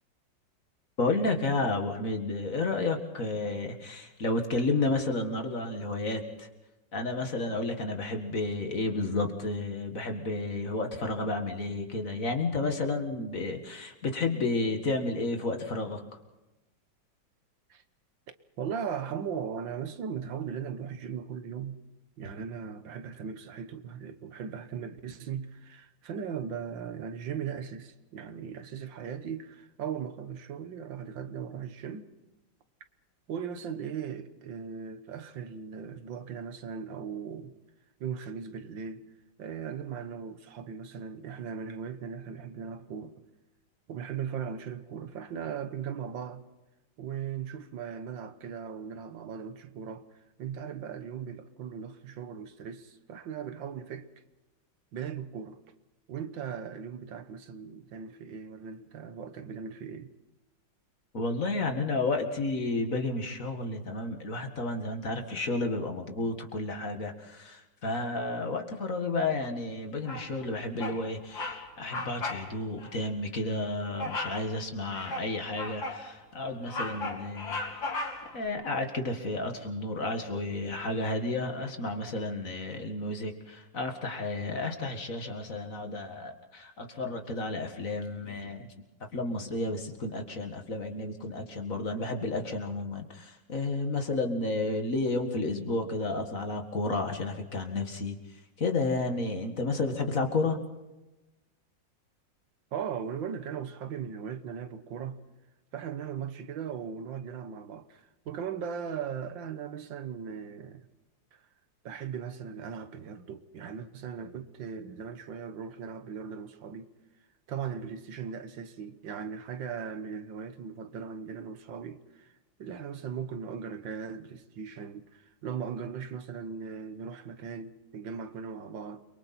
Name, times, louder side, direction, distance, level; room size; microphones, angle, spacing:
voice 1, 1.0-6.5 6.9-16.0 61.1-77.9 78.3-88.7 89.1-98.2 98.6-100.6, left 2 dB, 45° left, 2.3 m, -31 dB
voice 2, 18.6-21.8 22.2-32.1 33.3-37.5 38.0-39.1 39.4-43.2 43.9-46.4 47.0-50.1 50.4-54.1 54.9-55.6 56.1-60.1 102.7-105.2 105.7-110.9 111.3-111.4 111.9-116.9 117.5-122.3 122.6-129.0, right 7 dB, 80° right, 1.9 m, -38 dB
Bird vocalization bird call bird song, 70.0-70.4 70.8-71.0 71.3-71.6 71.9-72.5 72.8-72.9 74.0-74.4 74.9-76.0 76.5-78.4, left 2 dB, 85° left, 3.6 m, -35 dB
29.5 x 23.0 x 4.4 m
omnidirectional pair, 2.0 m